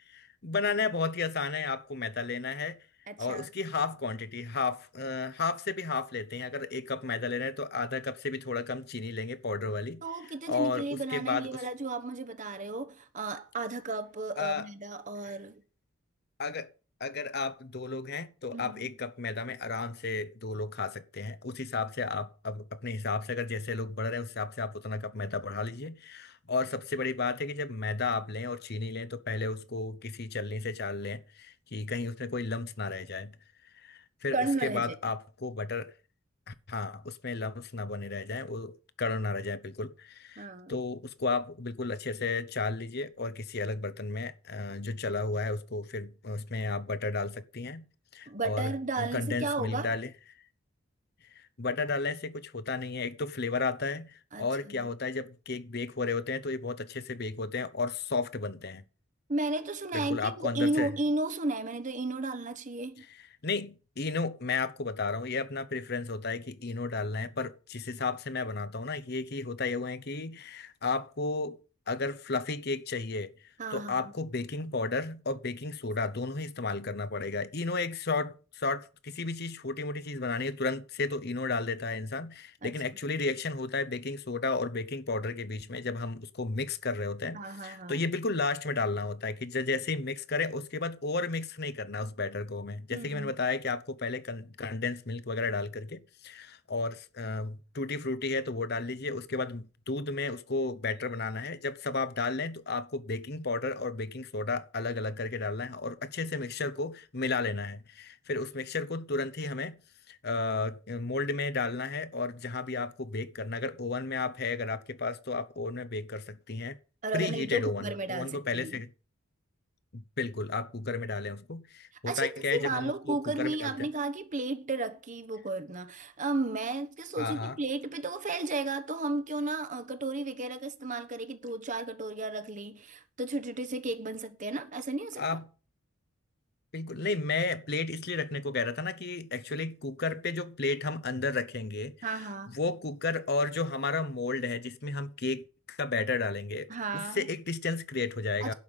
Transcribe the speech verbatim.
बनाना है बहुत ही आसान है। आपको मैदा लेना है और अच्छा। उसकी हाफ क्वांटिटी, हाफ हाफ से भी हाफ लेते हैं। अगर एक कप मैदा लेना है तो आधा कप से भी थोड़ा कम चीनी लेंगे, पाउडर वाली। तो कितने जने के और लिए उसके बनाना है बाद ये वाला उस जो आप मुझे बता रहे हो? अ, आधा कप अ, अ, मैदा और अगर अगर आप दो लोग हैं तो आप हम्म, एक कप मैदा में आराम से दो लोग खा सकते हैं। उस हिसाब से आप अब अपने हिसाब से, अगर जैसे लोग बढ़ रहे हैं उस हिसाब से आप उतना कप मैदा बढ़ा लीजिए। और सबसे बड़ी बात है कि जब मैदा आप लें और चीनी लें तो पहले उसको किसी छलनी से चाल लें कि कहीं उसमें कोई लम्स ना रह जाए। फिर कण न उसके रह बाद जाए। आपको बटर, हाँ उसमें लम्स ना बने रह जाए, वो कड़क ना रह जाए बिल्कुल। तो हाँ। उसको आप बिल्कुल अच्छे से चाल लीजिए और किसी अलग बर्तन में अ, जो चला हुआ है उसको, फिर उसमें आप बटर डाल सकती हैं और बटर डालने से क्या कंडेंस होगा? मिल्क डालें। बटर डालने से कुछ होता नहीं है, एक तो फ्लेवर आता है। और अच्छा। क्या होता है, जब केक बेक हो रहे होते हैं तो ये बहुत अच्छे से बेक होते हैं और सॉफ्ट बनते हैं। मैंने तो सुना है बिल्कुल कि आपको वो अंदर से, इनो इनो सुना है मैंने, तो इनो डालना चाहिए। नहीं इनो मैं आपको बता रहा हूँ, ये अपना प्रेफरेंस होता है कि इनो डालना है। पर जिस हिसाब से मैं बनाता हूँ ना, ये कि होता ये हुआ है कि आपको अगर फ्लफी केक चाहिए हाँ तो हाँ। आपको बेकिंग पाउडर और बेकिंग सोडा दोनों ही इस्तेमाल करना पड़ेगा। इनो एक शॉर्ट शॉर्ट किसी भी चीज़, छोटी मोटी चीज़ बनानी है तुरंत से तो इनो डाल देता है इंसान। लेकिन अच्छा। एक्चुअली रिएक्शन होता है बेकिंग सोडा और बेकिंग पाउडर के बीच में, जब हम उसको मिक्स कर रहे होते हैं। हाँ हाँ तो ये हाँ। बिल्कुल लास्ट में डालना होता है कि ज- जैसे ही मिक्स करें उसके बाद ओवर मिक्स नहीं करना उस बैटर को हमें। जैसे कि मैंने हम्म। बताया कि आपको पहले कंडेंस मिल्क वगैरह डाल करके, और टूटी फ्रूटी है तो वो डाल लीजिए। उसके बाद दूध में उसको बैटर बनाना है। जब सब आप डाल लें तो आपको बेकिंग पाउडर और बेकिंग सोडा अलग अलग करके डालना है और अच्छे से मिक्सचर को मिला लेना है। फिर उस मिक्सचर को तुरंत ही हमें मोल्ड में डालना है। और जहां भी आपको बेक करना, अगर ओवन में आप है, अगर आपके पास, तो आप ओवन में बेक कर सकती हैं। और प्री अगर नहीं तो हीटेड ओवन, कुकर में डाल ओवन को सकती पहले से, हूँ। बिल्कुल आप कुकर में डालें उसको। होता अच्छा, है क्या जैसे है, जब मान हम लो उसको कुकर कुकर में में डालते आपने हैं। कहा कि प्लेट रख के वो करना, अ, मैं क्या सोच हाँ रही थी, हाँ। प्लेट पे तो वो फैल जाएगा, तो हम क्यों ना अ, कटोरी वगैरह का इस्तेमाल करें कि दो चार कटोरियां रख ली, तो छोटे छोटे से केक बन सकते हैं ना? ऐसा नहीं हो सकता? आप बिल्कुल नहीं, मैं प्लेट इसलिए रखने को कह रहा था ना कि एक्चुअली कुकर पे जो प्लेट हम अंदर रखेंगे, हाँ हाँ वो कुकर और जो हमारा मोल्ड है जिसमें हम केक का बैटर डालेंगे, उससे हाँ। एक डिस्टेंस क्रिएट हो जाएगा।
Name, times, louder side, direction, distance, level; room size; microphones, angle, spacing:
voice 1, 0.1-2.8 3.2-10.0 10.5-11.6 14.4-14.7 16.4-16.7 17.0-33.4 33.8-35.9 36.5-47.9 48.1-50.1 51.6-58.8 59.9-60.9 63.4-71.6 71.9-73.3 73.7-109.8 110.1-116.8 117.1-118.9 119.9-123.9 127.2-127.6 135.2-135.4 136.7-142.1 142.5-148.5, left 3 dB, 50° left, 1.0 m, -33 dB
voice 2, 3.1-3.4 10.0-15.6 18.5-18.9 34.3-34.9 40.4-40.8 48.3-49.9 54.3-54.9 59.3-63.0 73.6-74.1 82.6-82.7 87.3-88.0 92.9-93.3 117.0-118.8 122.1-135.2 142.0-142.6 146.7-147.3 148.4-148.5, right 2 dB, 35° right, 1.1 m, -34 dB
11.5 x 5.9 x 9.1 m
head